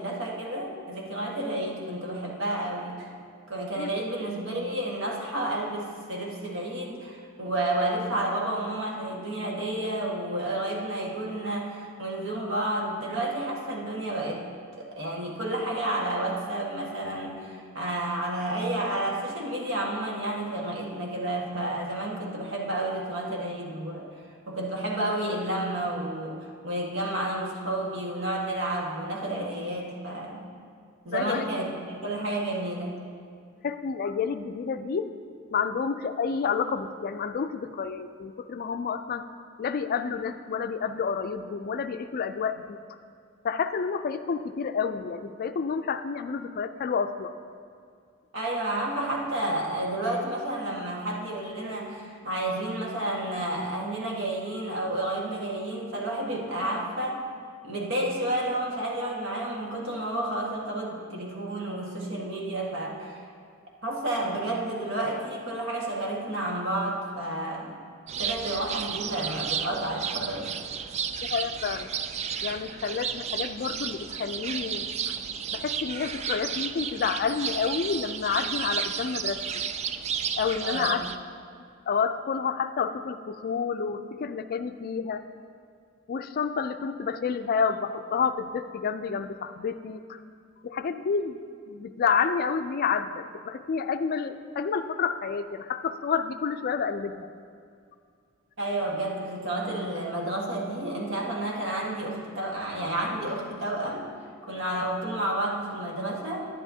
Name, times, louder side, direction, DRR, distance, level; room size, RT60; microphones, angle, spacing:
voice 1, 0.0-3.1 3.5-14.4 14.7-24.1 24.5-30.5 31.0-32.9 48.3-57.3 57.6-63.3 63.8-67.8 68.2-70.5 70.8-70.9 80.6-81.0 98.6-104.0 104.4-106.4, right 1 dB, 70° right, -2 dB, 1.6 m, -31 dB
voice 2, 31.1-31.5 33.6-35.1 35.5-39.3 39.6-42.8 43.4-47.3 71.2-71.9 72.4-75.1 75.5-79.4 80.4-81.0 81.9-85.2 86.1-90.2 90.6-91.4 91.7-97.3, left 6 dB, 45° left, 10 dB, 0.4 m, -29 dB
sound 1, 68.1-81.2, right 7 dB, 35° right, 0.3 m, -33 dB
10.5 x 10.5 x 2.8 m, 2.3 s
head